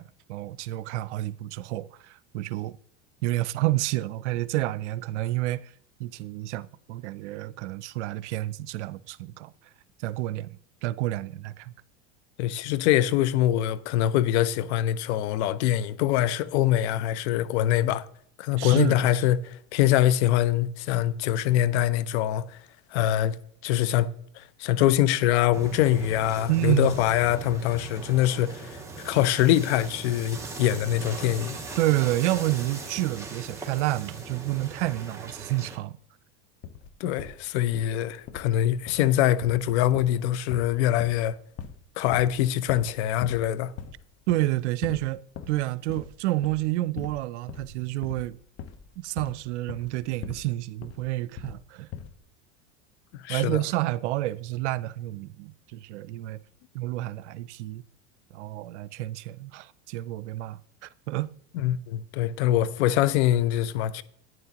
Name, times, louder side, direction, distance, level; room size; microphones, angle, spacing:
voice 1, 0.0-2.8 3.2-5.7 6.0-9.5 10.0-11.7 18.6-19.1 26.5-26.9 31.8-36.0 44.3-45.2 45.5-48.4 49.0-51.9 53.3-56.4 56.7-57.8 58.3-61.3, right 17 dB, 80° right, 0.6 m, -29 dB
voice 2, 12.4-18.0 18.4-22.6 22.9-23.3 23.6-24.1 24.4-31.6 37.0-41.4 42.0-43.7 53.2-53.6 61.5-64.0, left 12 dB, 70° left, 0.8 m, -24 dB
skiing and snowboarding, 25.5-35.8, right 3 dB, 10° right, 2.2 m, -39 dB
Wood Footsteps, 36.6-37.4 37.7-37.9 38.3-38.5 38.9-39.1 39.4-41.3 41.6-41.8 42.1-42.4 42.7-42.9 43.2-43.5 43.8-44.0 44.3-44.5 44.8-45.6 45.9-46.2 46.4-46.7 47.0-47.2 47.5-50.5 50.8-51.6 51.9-52.2, left 8 dB, 45° left, 1.0 m, -41 dB
11.0 x 9.6 x 2.9 m
supercardioid pair, 105°, 34 cm